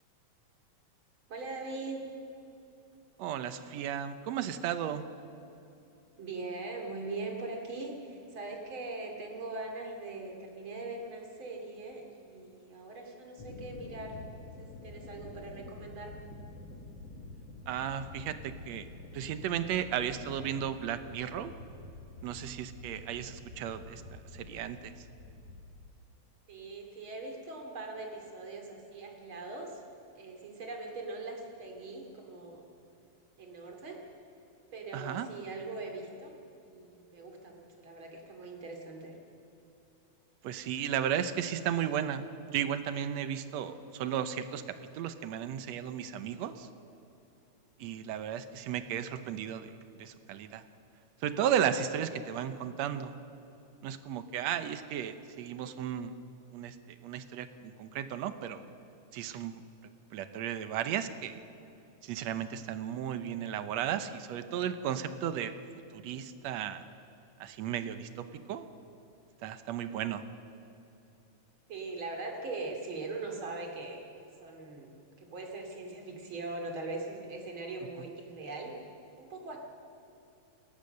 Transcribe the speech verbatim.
Hola David, Hola Sofía, ¿cómo has estado? bien, muy bien por aquí. Sabes que tengo ganas de, terminé de ver una serie y ahora ya no sé qué mirar. No sé si tienes algo para recomendarme. Ah, fíjate que recientemente había estado viendo Black Mirror. No sé si es que hayas escuchado de esta serie antes. Sí, sí, he visto un par de episodios así aislados. Eh, sinceramente no las seguí como en orden, pero Ajá. sí, algo he visto y me gusta mucho. La verdad que está muy interesante. Pues sí, la verdad es que sí está muy buena. Yo igual también he visto solo ciertos capítulos que me han enseñado mis amigos y la verdad es que sí me quedé sorprendido de, de su calidad. Sobre todo de las historias que te van contando. No es como que, ay, es que seguimos un, un, este, una historia en concreto, ¿no? Pero sí es un recopilatorio de varias que sinceramente están muy bien elaboradas y sobre todo el concepto de futurista, así medio distópico, está, está muy bueno. Sí, la verdad que si bien uno sabe que, que son, que puede ser ciencia ficción o tal vez un escenario muy irreal, un poco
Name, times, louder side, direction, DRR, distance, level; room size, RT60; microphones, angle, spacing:
voice 1, 1.3-2.1 6.2-14.2 14.4-16.2 26.5-29.8 30.1-32.7 33.4-34.0 34.7-36.3 36.6-39.2 71.7-78.7 79.2-79.6, right 3 dB, 45° right, 2 dB, 3.3 m, -41 dB
voice 2, 3.2-5.0 17.7-18.9 19.1-21.5 22.2-24.9 34.9-35.3 40.4-44.6 44.9-46.7 47.8-49.7 50.0-50.6 51.2-53.2 53.8-56.1 56.5-58.6 59.1-59.6 60.1-61.4 62.0-65.5 65.9-66.9 67.4-68.7 69.4-70.2, right 9 dB, 70° right, 11 dB, 2.0 m, -34 dB
sound 1, 13.4-25.9, left 2 dB, 60° left, 2.5 m, -48 dB
29.0 x 14.0 x 6.6 m, 2.9 s
omnidirectional pair, 3.4 m